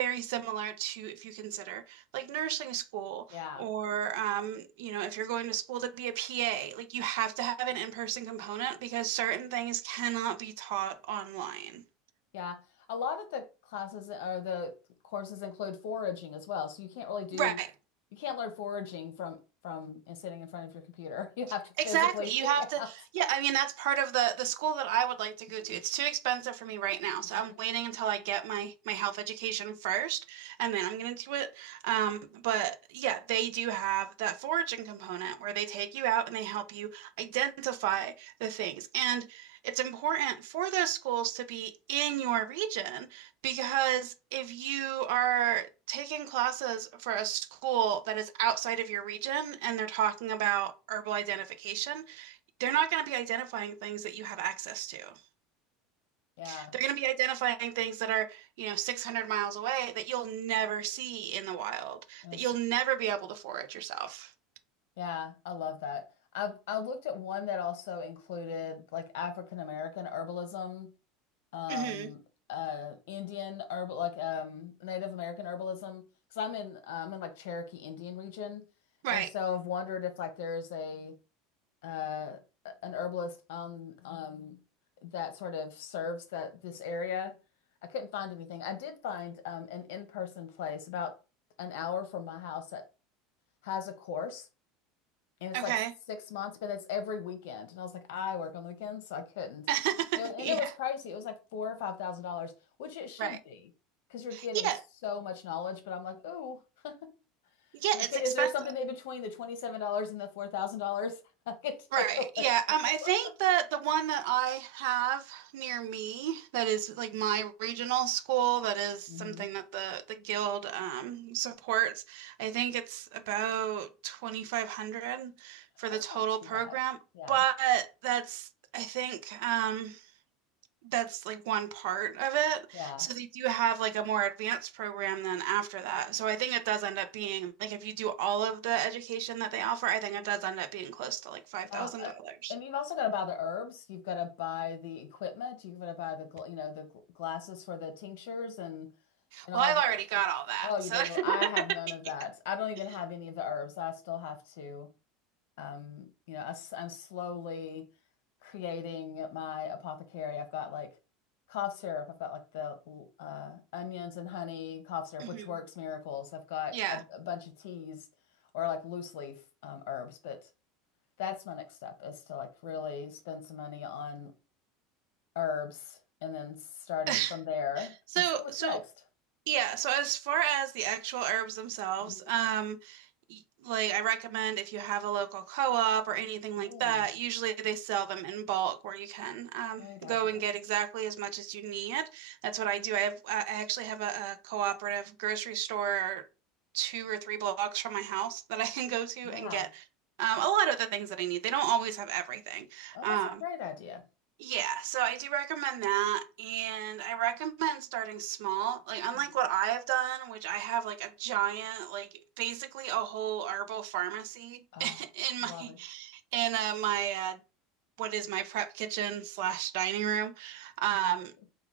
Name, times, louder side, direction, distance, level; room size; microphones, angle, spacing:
voice 1, 0.0-11.8 17.3-17.7 21.8-22.8 23.1-55.2 56.4-64.3 71.7-72.1 79.0-79.3 95.5-95.9 99.7-100.7 103.2-103.4 104.3-104.8 107.7-108.5 111.9-127.0 127.3-128.5 128.7-130.0 130.8-142.5 149.3-151.6 165.2-165.5 166.7-167.0 177.1-177.3 177.8-177.9 178.1-178.8 179.5-196.3 196.7-199.8 200.2-203.4 204.4-212.1 212.4-217.4 218.0-221.3, right 11 dB, 75° right, 0.5 m, -32 dB
voice 2, 3.3-3.7 12.3-12.6 12.9-14.7 15.0-17.6 18.1-22.3 22.6-22.9 25.6-25.8 27.3-27.5 56.4-56.7 62.2-62.4 65.0-66.0 66.3-70.9 71.5-72.2 72.5-76.0 76.3-78.6 79.1-81.1 81.8-82.4 82.6-84.6 85.0-87.3 87.9-91.1 91.6-92.8 93.6-94.5 95.4-95.7 96.1-99.7 100.2-102.5 102.8-103.6 104.1-104.7 105.0-106.6 106.8-107.0 107.9-111.2 111.5-112.3 119.1-119.5 125.9-126.7 127.1-127.4 132.7-133.1 141.7-142.2 142.5-146.9 147.2-148.9 149.4-149.9 150.6-154.9 155.6-157.8 158.4-160.9 161.5-168.0 168.5-169.4 169.6-170.4 171.2-174.3 175.3-177.9 178.3-178.8 182.0-182.3 186.6-187.0 189.8-190.4 199.2-199.7 202.9-203.1 203.4-204.0 214.7-215.0 215.4-215.8, left 7 dB, 85° left, 0.9 m, -37 dB
3.8 x 2.3 x 4.5 m
supercardioid pair, 150°, 0 cm